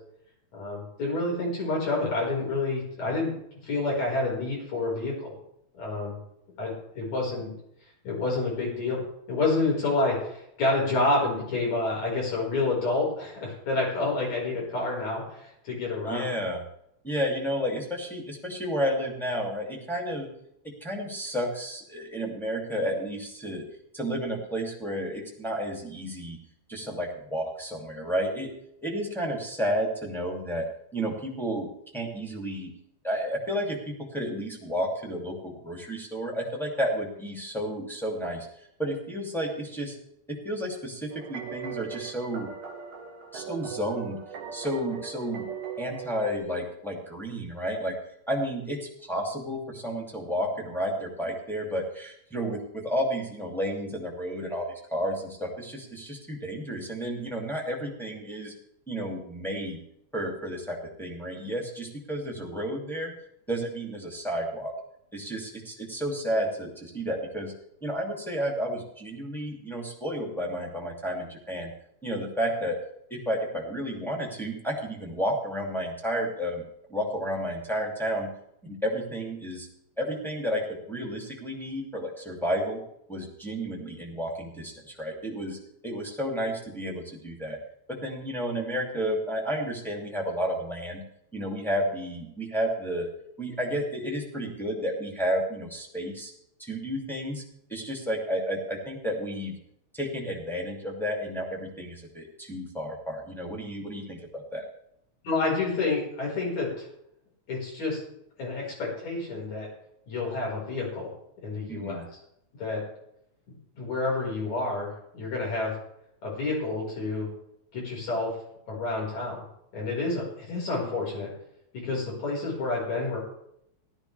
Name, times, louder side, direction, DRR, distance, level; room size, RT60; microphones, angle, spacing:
voice 1, 0.5-3.3 3.6-5.3 5.7-6.2 6.6-7.5 8.0-9.0 9.3-16.3 105.2-106.9 107.5-108.0 108.4-109.7 110.1-111.1 111.4-112.0 112.6-112.8 113.5-115.7 116.2-117.3 117.7-118.3 118.7-119.5 119.7-121.3 121.7-123.2, left 3 dB, 70° left, -3 dB, 6.4 m, -29 dB
voice 2, 16.1-16.6 17.0-20.3 20.8-23.6 23.9-26.4 26.7-28.5 28.8-31.7 31.9-32.7 33.0-38.5 38.8-40.0 40.3-42.5 43.3-44.2 44.5-45.5 45.8-48.0 48.3-58.5 58.9-59.8 60.1-63.1 63.5-64.7 65.1-67.5 67.8-71.7 72.0-72.8 73.1-76.6 76.9-78.3 78.6-79.7 80.0-80.6 80.9-82.8 83.1-85.6 85.8-87.6 87.9-91.0 91.3-93.1 93.4-96.3 96.6-97.4 97.7-99.6 99.9-104.6 111.7-112.0, equal, ahead, -1 dB, 2.1 m, -31 dB
sound 1, 41.1-46.4, right 7 dB, 80° right, 2.6 m, -39 dB
16.0 x 12.5 x 3.4 m, 0.76 s
omnidirectional pair, 3.3 m